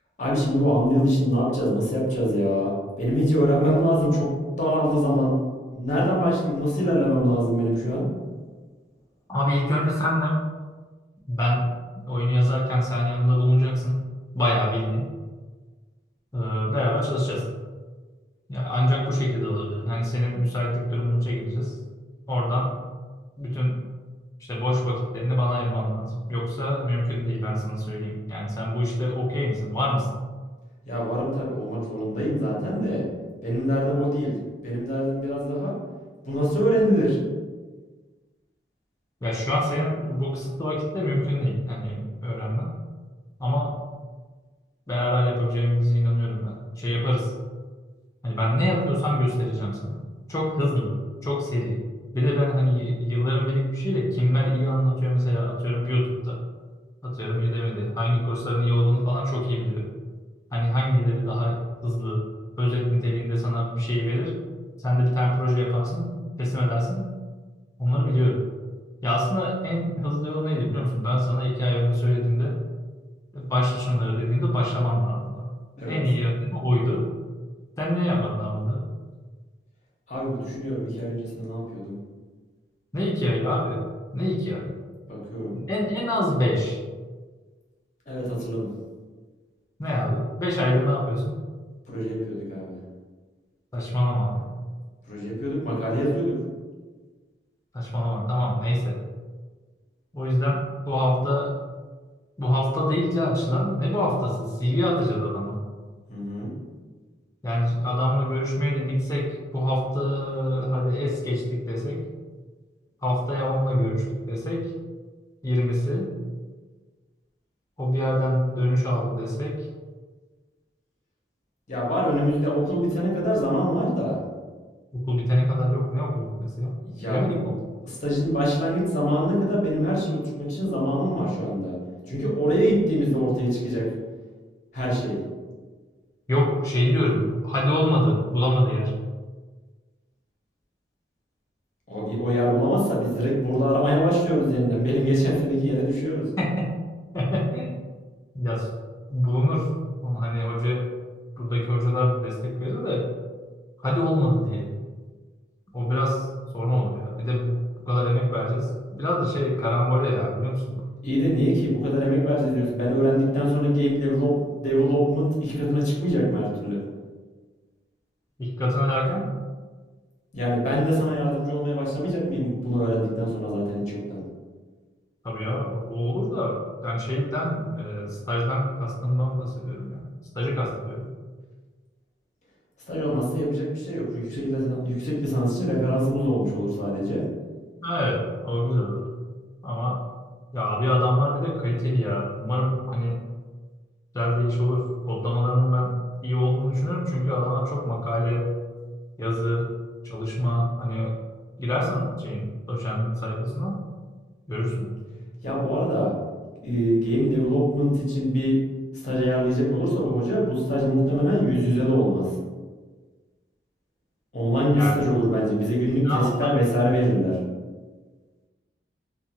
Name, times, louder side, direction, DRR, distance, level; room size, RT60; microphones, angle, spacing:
voice 1, 0.2-2.7 3.0-4.3 4.5-5.3 5.7-8.1 30.9-33.0 33.4-34.3 34.6-35.8 36.2-37.2 75.8-76.0 80.1-82.0 85.1-85.6 88.1-88.7 91.9-92.8 95.1-96.3 106.1-106.5 121.7-124.2 126.8-127.2 127.8-131.7 132.1-133.8 134.7-135.2 141.9-146.3 161.0-164.3 164.6-166.8 170.3-174.2 182.9-187.2 205.4-206.1 206.6-208.6 209.0-212.3 214.3-217.4, equal, 40° left, -5 dB, 0.7 m, -24 dB
voice 2, 9.3-10.3 11.3-11.7 12.0-14.0 14.3-15.1 16.3-17.4 18.5-21.7 22.3-22.7 23.4-23.8 24.5-30.2 39.2-42.7 43.4-43.7 44.9-47.3 48.2-50.0 50.3-51.8 52.1-56.4 57.0-59.9 60.5-62.2 62.6-64.3 64.8-66.1 66.4-67.1 67.8-68.4 69.0-72.6 73.3-75.4 75.9-77.0 77.8-78.8 82.9-83.8 84.1-84.8 85.5-86.8 89.8-91.4 93.7-94.5 97.7-99.0 100.1-101.5 102.4-105.6 107.4-112.0 113.0-114.7 115.4-116.1 117.8-119.7 124.9-126.7 127.1-127.5 136.3-138.9 146.4-146.7 147.1-147.7 148.3-148.7 149.1-149.7 150.0-150.8 151.4-153.1 153.8-154.7 155.7-156.3 156.5-160.9 168.4-169.3 175.2-180.0 180.3-181.1 187.8-188.2 188.4-189.1 189.6-190.0 190.5-193.2 194.1-198.5 199.2-199.7 200.0-201.1 201.6-203.8 204.5-204.9 214.7-215.0 216.0-216.7, left 1 dB, 20° left, -4 dB, 0.4 m, -25 dB
2.4 x 2.3 x 2.8 m, 1.4 s
head